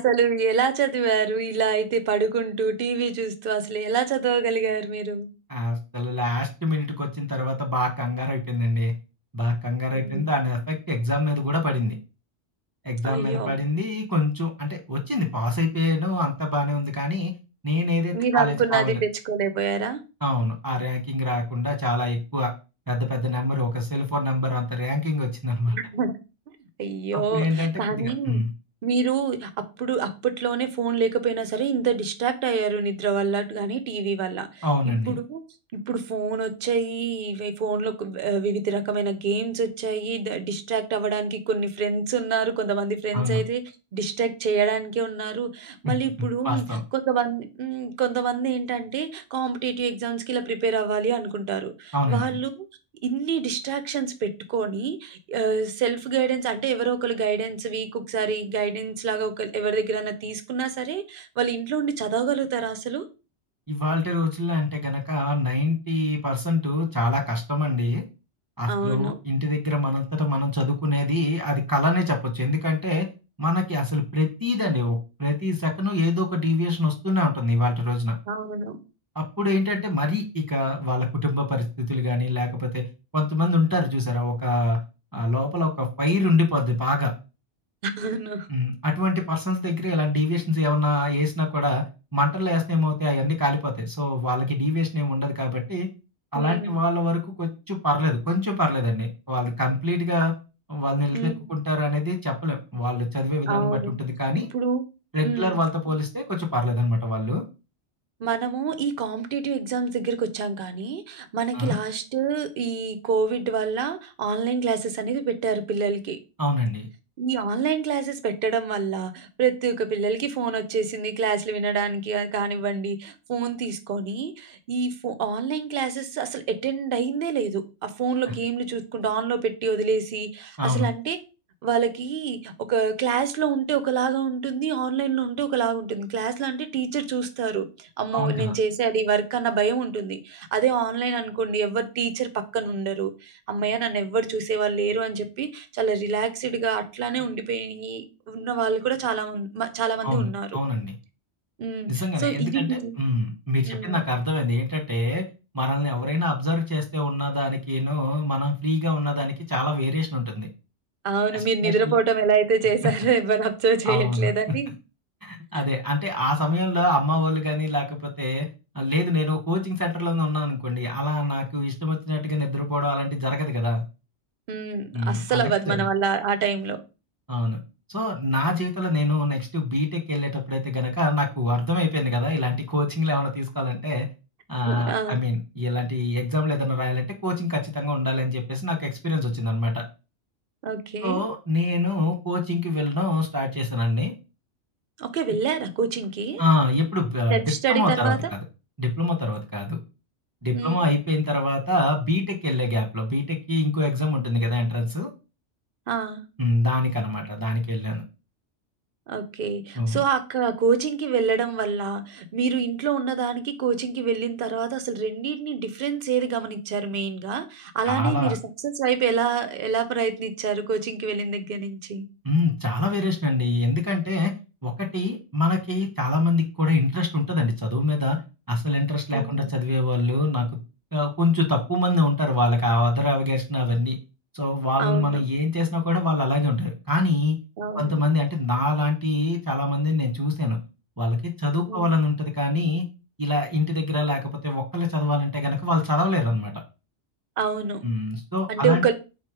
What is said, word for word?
అసలు ఎలా చదివారు? ఇలా అయితే పడుకుంటూ, టీవీ చూస్తూ అసలు ఎలా చదవగలిగారు మీరు? అసలు లాస్ట్ మినిట్‌కొచ్చిన తర్వాత బా కంగారైపోయిందండి. బా హ్మ్. కంగారైపోయింది. దాని ఎఫెక్ట్ ఎగ్జామ్ మీద గూడా పడింది. ఎగ్జామ్ మీద అయ్యో! పడింది. కొంచెం అంటే వచ్చింది. పాస్ అయిపోయాను. అంతా బానే ఉంది. కానీ నేనేదైతే కాలేజ్ మీరనుకున్నది కావాలి తెచ్చుకోలేకపోయారా? అవును. ఆ ర్యాంకింగ్ రాకుండా చాలా ఎక్కువ పెద్ద పెద్ద నంబర్ ఒక సెల్ ఫోన్ నంబర్ అంత ర్యాంకింగ్ వచ్చిందనమాట. అయ్యో! అప్పుడేంటంటే కొద్దిగా కానీ హ్మ్. మీరు అప్పుడు అప్పట్లోనే ఫోను లేకపోయినా సరే ఇంత డిస్ట్రాక్ట్ అయ్యారు నిద్ర వల్ల గాని, టీవీ వల్ల. అవునండి. ఇప్పుడు, ఇప్పుడు ఫోనొచ్చాయి. ఇవి ఫోనులో కు ఆహ్, వివిధ రకమైన గేమ్సొచ్చాయి. ద డిస్ట్రాక్ట్ అవ్వడానికి కొన్ని ఫ్రెండ్స్ ఉన్నారు. కొంతమంది ఫ్రెండ్స్ అవును. అయితే డిస్ట్రాక్ట్ చేయడానికే ఉన్నారు. మళ్ళీ ఇప్పుడు వాస్తవం. కొంతమంది హ్మ్. కొంతమందేంటంటే కాంపిటీటివ్ ఎగ్జామ్స్‌కి ఇలా ప్రిపేర్ అవ్వాలి అనుకుంటారు. అవునండి. వాళ్ళు ఇన్ని డిస్ట్రాక్షన్స్ పెట్టుకొని ఆహ్, సెల్ఫ్ గైడెన్స్ అంటే ఎవరో ఒకళ్ళు గైడెన్స్ వీకొకసారి గైడెన్స్ లాగా ఒక ఎవరి దగ్గరైనా తీసుకున్నా సరే, వాళ్ళు ఇంట్లో ఉండి చదవగలుగుతారా అసలు? ఇవాల్టి రోజుల్లో అంటే గనక తొంభై శాతం చాలా కష్టమండి. అసలు అవును. ఇంటి దగ్గర మనంతట మనం చదువుకునేది అది కలనే చెప్పొచ్చు. ఎందుకంటే మనకి అసలు ప్రతీదండి. ప్రతి సెకను ఏదో ఒక డీవియేషన్ వస్తూనే ఉంటుంది ఇవాల్టి రోజున. అవును. అప్పుడేంటంటే మరీ ఇక వాళ్ళ కుటుంబ పరిస్థితులు గాని, లేకపోతే కొంతమందుంటారు చూసారా? ఒక ఆహ్, లోపల ఒక ఫైర్ ఉండిపోద్ది బాగా. అవును. హ్మ్. అటువంటి పర్సన్స్ దగ్గర ఇలా డీవియేషన్స్ ఏమన్నా ఏసినా కూడా మంటల్లో ఏస్తే ఏమవుతాయి అయన్నీ కాలిపోతాయి. సో, వాళ్ళకి డీవియేషన్ ఏమి ఉండదు కాబట్టి, అలాంటి హ్మ్. వాళ్ళ వరకు కొంచెం పర్లేదు. కొంచెం పర్లేదండి. వాళ్ళు కంప్లీట్‌గా వాళ్ళు హ్మ్. నిలదొక్కుకుంటారనేది చెప్పలేం. వాళ్ళు చదివే విధానం బట్టి అవును. ఉంటది. కానీ, ఇప్పుడు హ్మ్. రెగ్యులర్ వాళ్ళతో పోలిస్తే కొంచెం పర్లేదనమాట వాళ్ళు. మనము ఈ కాంపిటీటివ్ ఎగ్జామ్స్ దగ్గరికొచ్చాం కానీ, మనకి ఆ! లాస్ట్ ఈ కోవిడ్ వల్ల ఆన్‌లైన్ క్లాసెస్ అనేది పెట్టారు పిల్లలకి. అవునండి. ఈ ఆన్‌లైన్ క్లాసెస్ పెట్టడం వల్ల ప్రతి ఒక్క పిల్లలకి ఫోనొచ్చేసింది. క్లాసులు వినడానికి ఆహ్, కానివ్వండి, ఫోను తీసుకొని ఈ ఫో ఆన్‌లైన్ క్లాసెస్ అసలు అటెండ్ అయిందే లేదు. ఆ ఫోనులో గేమ్‌లు చూసుకుంటూ ఆన్‌లో పెట్టి వదిలేసి అవును. అసలంటే వాళ్ళకి ఒక క్లాస్‌లో ఉంటే ఒకలాగా ఉంటుంది. ఆన్‌లైన్‌లో ఉంటే ఒకలాగా ఉంటుంది. క్లాస్‌లో అంటే టీచర్ చూస్తారు. అమ్మో! అవును కదా! నేను చేసేయాలి ఈ వర్క్ అన్న భయం ఉంటుంది. అదే ఆన్‌లైన్ అనుకోండి ఎవరు టీచర్ పక్కనుండరు. హమ్మయ్య! నన్నెవ్వరు చూసేవాళ్ళు లేరు అని చెప్పి చాలా రిలాక్స్‌డ్‌గా అట్లానే ఉండిపోయి ఉన్న వాళ్ళు కూడా చాలా మం మ చాలా మంది అవును. ఉన్నారు. అవునండి. హ్మ్. సో, నిజంగానే. ఇది ఎందుకంటే మీరు హ్మ్. మీరు చెప్పింది హ్మ్. నాకర్థమైంది. ఏంటంటే, మనల్ని ఎవరైనా అబ్జర్వ్ చేస్తే ఉన్నదానికిను, మనం ఫ్రీగా ఉన్నదానికి చాలా వేరియేషన్ ఉంటుంది. అవును. మీరు ఎస్పెషల్లీ నిద్రపోవటం ఎలా అయితే చేశారో ఎవ్వరు అబ్జర్వ్ అవును. చేయట్లేదని. అదే. అంటే ఆ సమయంలో అమ్మ వాళ్ళు గాని, లేకపోతే ఆహ్, లేదు నేను కోచింగ్ సెంటర్‌లోనే ఉన్నాననుకోండి, అలా నాకు ఇష్టం వచ్చినట్టుగా నిద్రపోవడం అలాంటివి జరగదు గదా! హ్మ్. హ్మ్. అస్సలవ్వదు మన అందుకని వల్ల ఆ టైంలో. అవును. సో, నా జీవితంలో నేను నెక్స్ట్ బీటెక్‌కెళ్ళేటప్పుడైతే గనక నాకు అర్థమైపోయింది గదా! ఇలాంటి కోచింగ్‌లు ఏమన్నా తీసుకోవాలంటే ఆహ్, ఆ! ఐ మీన్ ఇలాంటి ఎగ్జామ్‌లు ఏదైనా రాయాలంటే కోచింగ్ ఖచ్చితంగా ఉండాలి అని చెప్పేసి నాకు ఎక్స్‌పీరియన్స్ వచ్చిందనమాట. ఓకే. సో, నేను కోచింగ్‌కి వెళ్ళడం స్టార్ట్ చేశానండి. ఓకే. వెళ్లారా కోచింగ్‌కి? ఆ! ఎప్పుడు బ సెల్ఫ్ స్టడీ డిప్లొమా తర్వాత తర్వాత? కాదు. డిప్లొమా తర్వాత కాదు. హ్మ్. డిప్లొమా అయిపోయిన తర్వాత బీటెక్‌కెళ్ళే గ్యాప్‌లో బీటెక్‌కి ఇంకో ఎగ్జామ్ ఉంటుంది గదా! ఎంట్రన్స్. ఆ! హ్మ్. దానికనమాట. దానికెళ్ళాను. ఓకే. సో, హ్మ్. అక్కడ కోచింగ్‌కి వెళ్ళడం వల్ల, మీరు ఇంట్లో ఉన్నదానికి కోచింగ్‌కి వెళ్ళిన తర్వాత అసలు రెండిటిని డిఫరెన్స్ ఏది గమనిచ్చారు మెయిన్‌గా? అలానే చాలా మీరు సక్సెస్ వైపు ఎలా, ఎలా ప్రయత్నించారు కోచింగ్‌కి వెళ్ళిన దగ్గర నుంచి? హ్మ్. చాలా వేరియేషన్ అండి. ఎందుకంటే, ఒకటి మనకి చాలా మందికి కూడా ఇంట్రెస్ట్ ఉంటదండి చదువు మీద. అసలు ఇంట్రెస్ట్ లేకుండా హ్మ్. చదివేవాళ్ళు నాకు ఆహ్, కొంచెం తక్కువ మందే ఉంటారు. వాళ్ళకి ఆ అదర్ అవగేషన్ అవన్నీ. సో, వాళ్ళని మనం అవును. ఏం చేసినా కూడా వాళ్ళు అలాగే ఉంటారు. కానీ అవును. కొంతమంది అంటే నాలాంటి చాలా మందిని నేను చూసాను. వాళ్ళకి హ్మ్. చదువుకోవాలని ఉంటది కానీ, ఇలా ఇంటి దగ్గర లేకపోతే ఒక్కళ్ళే చదవాలంటే గనక వాళ్ళు చదవలేరనమాట. అవును. హ్మ్. సో, అంటే ఒక అలాంటి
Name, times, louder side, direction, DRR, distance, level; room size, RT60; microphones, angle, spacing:
voice 1, 0.0-5.3 9.9-10.3 13.0-13.5 18.1-20.0 25.7-26.1 26.8-28.4 28.8-35.4 35.7-43.6 43.9-46.6 46.9-52.7 53.0-63.0 68.7-69.2 78.3-78.8 87.8-88.5 96.3-96.8 101.1-101.5 103.5-103.9 104.5-104.8 105.2-105.6 108.2-116.2 117.2-131.2 131.6-150.5 151.6-153.0 153.6-154.0 161.0-164.7 174.5-176.8 184.6-185.2 190.6-191.2 195.0-196.4 197.3-198.2 200.5-200.9 205.9-206.2 209.1-218.4 218.6-222.1 229.1-229.5 234.8-235.2 237.6-238.0 241.6-241.9 247.4-247.8 248.5-248.9, right 6 dB, 55° right, 11 dB, 0.8 m, -26 dB
voice 2, 5.5-8.9 9.3-12.0 12.8-17.3 17.6-19.0 20.2-22.5 22.9-25.8 27.1-28.5 34.6-35.2 43.1-43.4 45.8-45.9 46.4-46.8 51.9-52.4 63.7-68.0 68.6-73.1 73.4-78.1 79.2-82.9 83.1-84.8 85.1-87.1 88.5-91.8 92.1-95.9 96.3-100.3 100.7-104.5 105.1-107.4 111.5-111.8 116.4-116.9 130.6-130.9 138.1-138.5 150.0-151.0 151.9-155.2 155.5-160.5 161.3-162.0 162.8-162.9 163.9-164.6 165.2-168.5 168.7-173.8 174.9-175.8 177.3-177.6 177.9-184.1 184.5-189.8 191.0-194.1 196.4-198.4 198.8-199.8 200.4-205.1 206.4-208.0 209.7-210.0 217.8-218.3 222.2-224.3 224.6-228.2 228.5-230.5 230.9-234.0 234.3-237.4 237.7-240.6 241.0-242.8 243.2-246.5 247.8-248.8, left 2 dB, 25° right, 2 dB, 0.6 m, -25 dB
4.4 x 2.4 x 4.6 m, 0.30 s
omnidirectional pair, 1.2 m